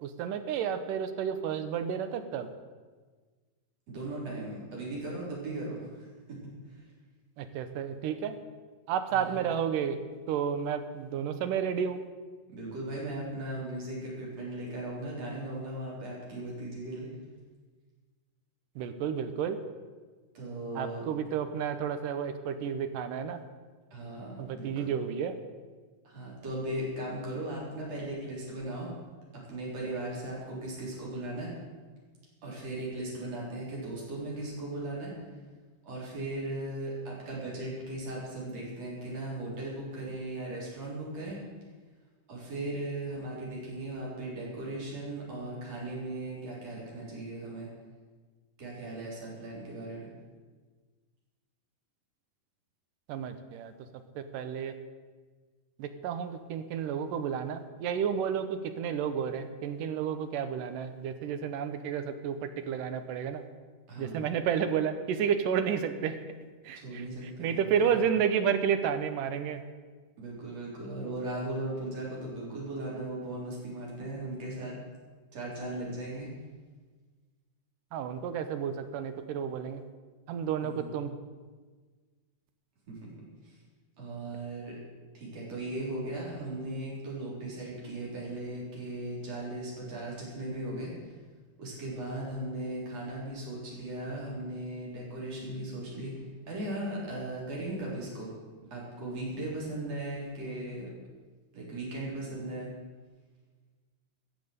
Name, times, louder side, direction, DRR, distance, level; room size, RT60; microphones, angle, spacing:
voice 1, 0.0-2.5 7.4-8.4 8.9-10.0 10.3-12.0 18.8-19.6 20.8-23.4 24.4-25.4 53.1-53.7 54.2-54.7 55.8-63.4 64.0-66.2 66.6-69.6 77.9-79.8 80.3-81.1, right 8 dB, 80° right, 10 dB, 2.4 m, -31 dB
voice 2, 3.9-6.4 6.7-6.8 9.1-9.4 12.5-17.1 20.3-21.0 23.9-24.9 26.0-28.9 29.3-31.5 32.4-35.1 35.8-41.4 42.3-47.7 48.6-50.1 63.9-64.3 66.7-67.9 70.2-74.8 75.3-76.3 80.6-80.9 82.9-83.1 83.4-83.6 84.0-84.8 85.1-91.1 91.6-98.3 98.7-100.9 101.5-102.7, right 1 dB, 50° right, -5 dB, 5.1 m, -37 dB
14.5 x 7.1 x 8.0 m, 1.4 s
omnidirectional pair, 3.9 m